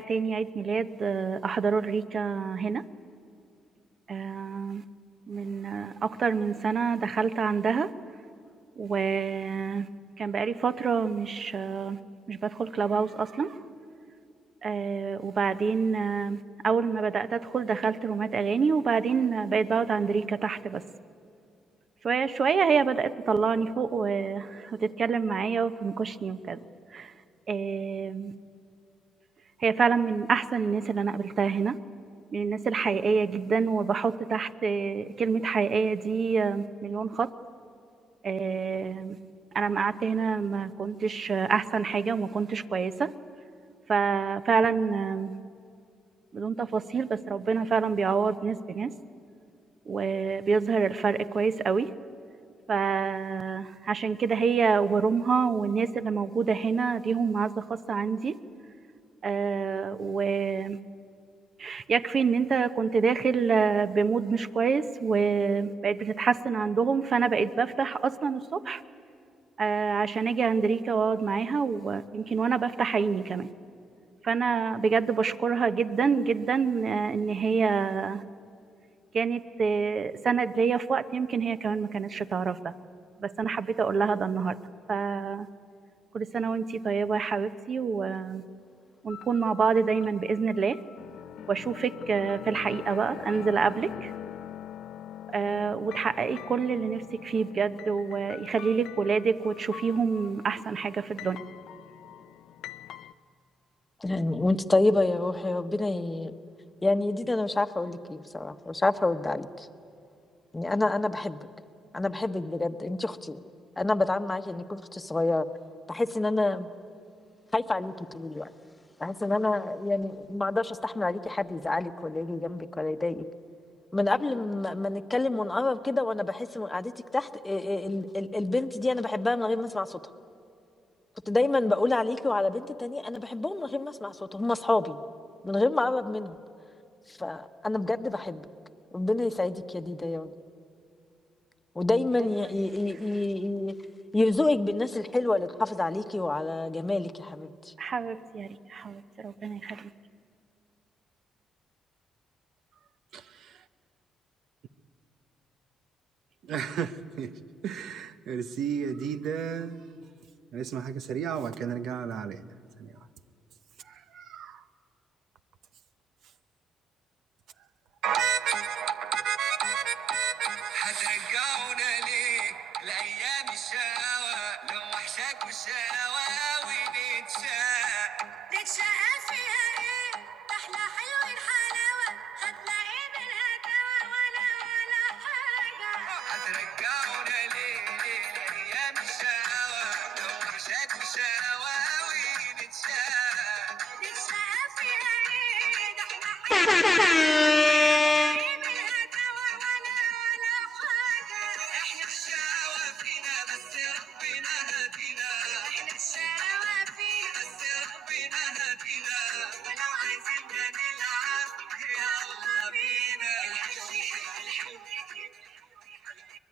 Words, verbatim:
تاني عيد ميلاد آه، أحضره لريكا هنا. آه، من آه، أكتر من سنة دخلت عندها، وكان بقالي فترة مش آه، مش بدخل كلاب هاوس أصلا. آه، وبعدين آه، أول ما بدأت أدخل دخلت رومات أغاني، وبعدين آه، بقيت بقعد عند ريكا تحت بس. شوية شوية هي بدأت تطلعني فوق و- وتتكلم معايا وتنكشني وكده. آم، هي فعلا من أحسن الناس اللي أنا قابلتها هنا، من الناس الحقيقية جدا، وبحط تحت كلمة حقيقية دي مليون خط. آم، أنا لما قعدت هنا ما كنتش أحسن حاجة وما كنتش كويسة، ففعلا آم، بدون تفاصيل، بس ربنا فعلا بيعوض ناس بناس وبيظهر الفرق كويس قوي. فعشان كده هي ورومها والناس اللي موجودة هنا ليهم معزة خاصة عندي. آه ويكفي ان انت كنت داخل آه، بمود مش كويس وبقيت بتتحسن عندهم، فانا بقيت بفتح اصلا الصبح آه عشان اجي عند ريكا واقعد معاها، ويمكن وانا بفتح عيني كمان. فانا بجد بشكرها جدا جدا آه، ان هي كانت آه، سند ليا في وقت يمكن هي كمان ما كانتش تعرف ده، بس انا حبيت اقول لها ده النهارده. فكل سنه وانتي طيبه يا حبيبتي، و... ونكون مع بعض دايما باذن الله، واشوفك آه، في الحقيقه بقى، انزل قبلك آه، وتحققي كل اللي نفسك فيه بجد، ويخلي لك ولادك وتشوفيهم احسن حاجه في الدنيا. يعني وانت طيبة يا روحي، ربنا ي... يعني يا دينا، انا مش عارفة اقول لك ايه بصراحة، مش عارفة ارد عليك. يعني انا انا بحبك، انا بحبك بجد، انت اختي، انا بتعامل معاكي انك كنت اختي الصغيرة. بحس ان انا خايفة عليكي طول الوقت، بحس ان انا يعني ما اقدرش استحمل عليكي حد يزعلك ولا يجي جنبك ولا يضايقك. من قبل ما ما نتكلم ونقرب كده، وانا بحس من قعدتك تحت ال- ال- ال- البنت دي انا بحبها من غير ما اسمع صوتها. كنت دايما بقول عليكي وعلى بنت تانية انا بحبهم من غير ما اسمع صوتهم، هم اصحابي من غير ما اقرب منهم. فانا بجد بحبك، ربنا يسعدك يا ديدا يا رب، ودايما ي- ي- ي- ي- يرزقك بالناس الحلوه اللي تحافظ عليكي وعلى جمالك يا حبيبتي. حبيبتي يا ريكا، حبيبتي ربنا يخليك. ميرسي يا ديدا. نسمع حاجة سريعة وبعد كده نرجع على علاء. ثانية واحدة. هترجعونا ليه لأيام الشقاوة، لو وحشاك والشقاوة ونتشاق نتشقى فيها ايه، احلى حلوين حلاوة، هتلاقي منها دوا ولا ولا حاجة. هترجعونا ليه ليه لأيام الشقاوة، لو وحشاك والشقاوة ونتشاق نتشقى فيها ايه، ده احنا حلوين منها دوا ولا ولا حاجة. احنا الشقاوة فينا بس ربنا هدينا، احنا الشقاوة فينا بس ربنا هدينا، ولو عايزيننا نلعب يلا بينا. الحلو يحب الحلو.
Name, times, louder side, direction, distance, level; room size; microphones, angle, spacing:
voice 1, 0.0-2.8 4.1-4.8 5.3-7.9 8.8-9.9 10.2-12.0 12.3-13.6 14.6-20.8 22.0-26.6 26.9-27.1 27.5-28.3 29.6-31.8 32.3-37.3 38.2-39.2 39.5-43.1 43.9-45.4 46.3-48.9 49.9-51.9 52.7-58.4 59.2-60.8 61.6-68.8 69.6-73.5 74.2-78.2 79.1-82.7 83.2-84.6 84.9-85.5 86.1-88.4 89.0-90.8 91.5-94.1 95.3-101.4 142.2-142.5 147.8-149.9, right 5 dB, 50° right, 1.0 m, -27 dB
sound 1, 89.1-103.1, left 11 dB, 80° left, 0.6 m, -44 dB
voice 2, 104.0-106.3 106.8-109.7 110.5-111.4 111.9-113.5 113.8-115.5 115.9-116.7 117.5-118.5 119.0-123.3 123.9-130.0 131.3-135.0 135.4-136.4 137.1-138.5 138.9-140.3 141.7-143.7 144.1-147.7 196.5-198.5, left 2 dB, 20° left, 1.1 m, -27 dB
voice 3, 153.1-153.5 156.4-157.3 157.6-159.8 160.5-162.4 162.8-163.0 163.8-164.6 168.0-216.4, right 8 dB, 75° right, 1.0 m, -31 dB
24.0 x 20.5 x 9.7 m
cardioid pair, 90°, 0 cm